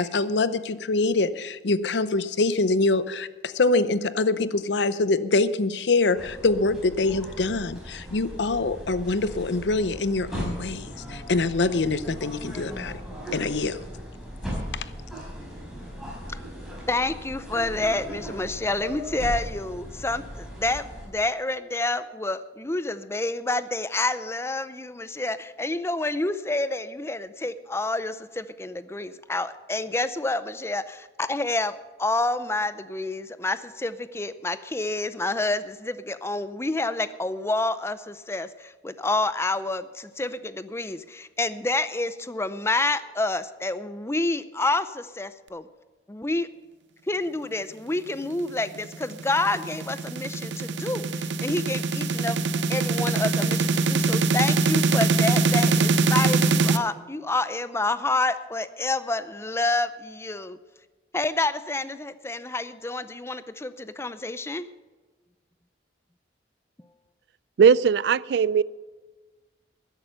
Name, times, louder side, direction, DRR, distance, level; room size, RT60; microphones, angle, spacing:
voice 1, 0.0-12.9 13.3-13.8, left 3 dB, 80° left, 14 dB, 0.7 m, -24 dB
sound 1, 6.2-21.1, equal, ahead, 5.1 m, -38 dB
voice 2, 16.9-31.7 32.0-45.7 46.1-46.5 47.1-52.4 52.7-60.6 61.1-64.7, left 2 dB, 15° left, 13 dB, 0.5 m, -28 dB
sound 2, 48.7-56.8, right 3 dB, 85° right, 0.7 m, -23 dB
voice 3, 67.6-68.6, right 6 dB, 70° right, 20 dB, 0.3 m, -18 dB
13.5 x 10.5 x 5.7 m, 1.3 s
head